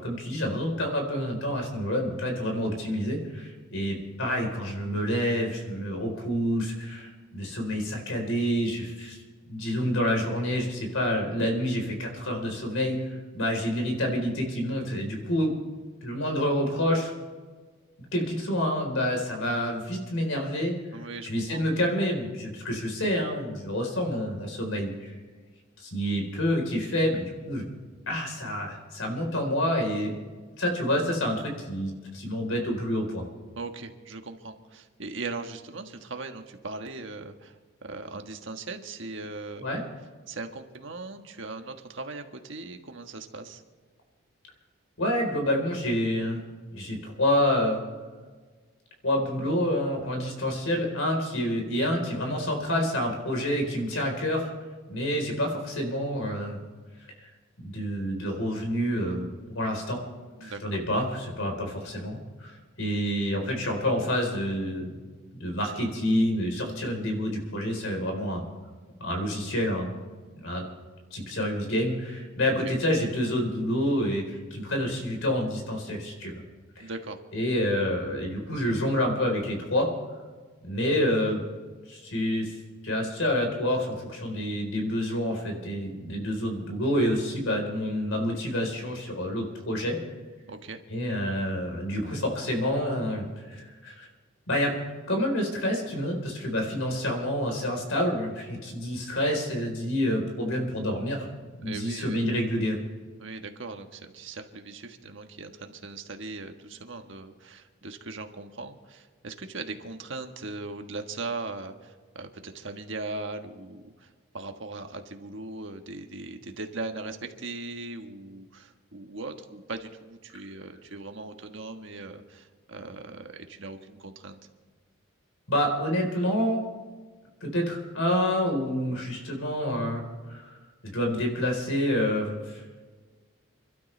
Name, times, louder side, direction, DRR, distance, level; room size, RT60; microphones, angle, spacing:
voice 1, 0.0-9.2 9.4-15.5 16.0-17.1 18.1-20.7 21.2-25.1 25.8-27.6 28.1-30.2 30.6-33.2 39.6-39.8 45.0-46.4 46.7-47.8 49.0-54.5 54.9-56.6 57.6-60.0 60.4-65.0 65.3-68.4 69.0-70.0 70.4-70.6 71.1-76.3 76.8-76.9 77.3-79.9 80.6-81.4 81.9-82.6 82.8-90.0 90.9-94.1 94.5-94.7 95.1-101.3 101.5-102.8 125.5-126.6 127.4-130.6 130.8-132.6, equal, 75° left, 2 dB, 4.1 m, -28 dB
voice 2, 20.9-21.6 33.5-39.9 40.3-43.6 60.4-60.8 72.6-72.7 76.8-77.2 90.5-90.8 101.6-102.2 103.2-124.4, right 3 dB, 65° right, 5 dB, 1.4 m, -39 dB
29.5 x 12.5 x 3.3 m, 1.4 s
head